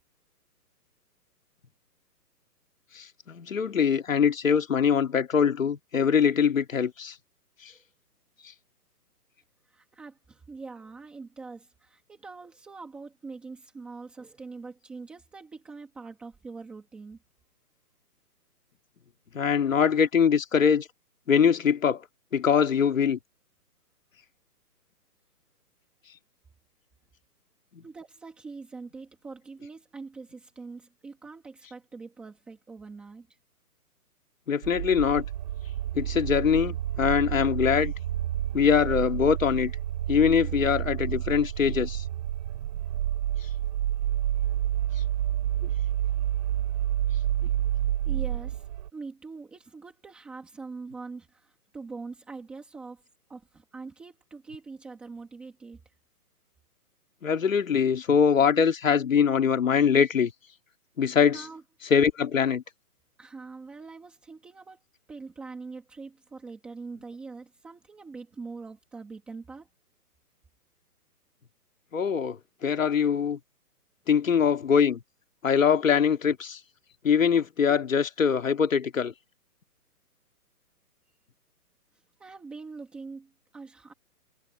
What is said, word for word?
Absolutely, and it saves money on petrol too. Every little bit helps. Ap- yeah, it does. It also about making small sustainable changes that become a part of your routine. And not getting discouraged when you slip up, because you will. That's the key, isn't it? Forgiveness and persistence. You can't expect to be perfect overnight. Definitely not. It's a journey, and I am glad we are uh, both on it, even if we are at a different stages. Yes, me too. It's good to have someone to bounce ideas off of and keep to keep each other motivated. Absolutely. So, what else has been on your mind lately besides Huh, saving the planet? huh, well, I was thinking about pl- planning a trip for later in the year, something a bit more off the beaten path. Oh, where are you thinking of going? I love planning trips, even if they are just uh, hypothetical. I have been looking at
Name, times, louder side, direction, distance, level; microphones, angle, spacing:
voice 1, 2.9-7.2 7.6-7.7 19.3-20.9 21.3-22.0 22.3-23.2 27.7-27.8 34.5-35.2 35.9-37.9 38.5-39.7 40.1-42.0 57.2-60.3 61.0-61.4 61.8-62.6 71.9-73.4 74.1-75.0 75.4-76.6 77.0-79.1, left 7 dB, 55° left, 2.4 m, -23 dB
voice 2, 9.7-17.2 27.8-33.3 48.0-53.0 53.3-55.8 61.3-61.6 63.2-64.8 65.1-69.7 82.2-83.9, right 4 dB, ahead, 1.4 m, -43 dB
sound 1, 34.6-48.9, right 12 dB, 25° right, 4.1 m, -29 dB
hypercardioid pair, 180°, 47 cm